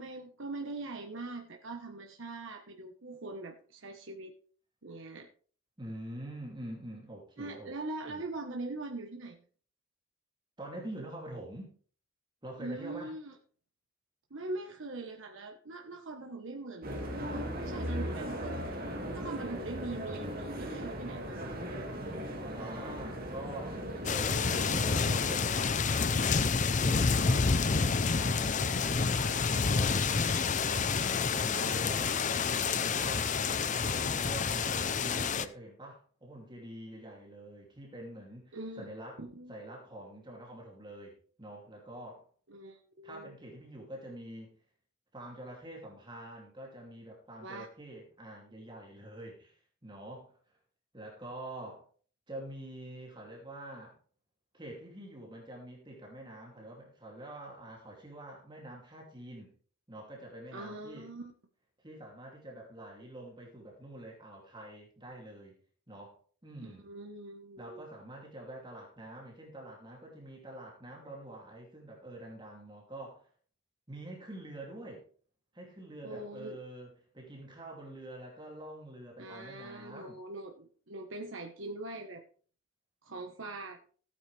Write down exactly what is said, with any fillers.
ไม่ก็ไม่ได้ใหญ่มากแต่ก็ธรรมชาติไปดูผู้คนแบบใช้ชีวิตเนี่ยอืมอืมอืมโอเคโอแล้วแล้วเคแล้วพี่บอลตอนนี้พี่บอลอยู่ที่ไหนอะตอนนี้พี่อยู่นครปฐมเราเคอืยไปเที่ยวปะมไม่ไม่เคยเลยค่ะแล้วนนครปฐมนี่เหมือนเอ้ยไม่ใช่นะหนูไม่รู้ว่านครปฐมนี่มีมีมีที่เที่ยวที่ไหนบ้างอ๋อก็เคยเห็นปะพระผลเจดีย์ใหญ่ๆเลยที่เป็นเหมือนอืสัญลักษณ์มสัญลักษณ์ของจังหวัดนครปฐมเลยเนาะแล้วก็อืถ้าเป็นเขมตที่พี่อยู่ก็จะมีฟาร์มจระเข้สัมพันธ์ก็จะมีแบบฟาร์มจว่าระเข้อ่าใหญ่ๆเลยเนาะแล้วก็จะมีเขาเรียกว่าเขตที่พี่อยู่มันจะมีติดกับแม่น้ำเขาเรียกว่าเขาเรียกว่าอ่าเขาชื่อว่าแม่น้ำท่าจีนเนาะก็จะเป็นแม่อ๋น้ำที่อที่สามารถที่จะแบบไหลลงไปสู่แบบนู่นเลยอ่าวไทยได้เลยเนาะอืม อืเราก็สามามรถที่จะแวะตลาดน้ำอย่างเช่นตลาดน้ำก็จะมีตลาดน้ำดอนหวายซึ่งแบบเออดังๆเนาะก็มีให้ขึ้นเรือด้วยให้ขึ้นเรือหนูแบบเออไปกินข้าวบนเรือแล้วก็ล่องเรือไปอ่าตามแม่น้หนูหนูหนูเป็นสายกินด้วยแบบของฝาก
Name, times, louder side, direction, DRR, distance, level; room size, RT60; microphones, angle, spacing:
voice 1, 0.0-4.3 4.8-5.3 7.4-9.4 12.6-13.3 14.3-18.8 19.1-21.4 38.5-38.8 39.2-39.5 42.5-43.4 47.4-47.7 60.5-61.3 66.6-67.8 76.0-76.6 79.2-82.2 83.0-83.8, right 2 dB, 65° right, 3 dB, 1.2 m, -42 dB
voice 2, 5.8-7.7 8.1-8.2 10.6-11.7 12.4-13.1 22.5-26.3 26.8-30.1 31.0-33.3 33.9-39.2 39.5-42.3 43.0-44.6 45.1-50.4 50.9-51.9 52.3-54.0 54.5-59.5 59.9-61.1 61.8-65.6 65.9-66.9 67.6-73.3 73.9-75.0 75.5-76.9 77.1-80.2, right 1 dB, 20° right, -2 dB, 2.6 m, -46 dB
sound 1, 16.8-25.4, equal, 45° right, 2.1 m, -38 dB
sound 2, 24.0-35.5, left 5 dB, 35° left, 0.6 m, -29 dB
15.5 x 9.0 x 3.3 m, 0.43 s
head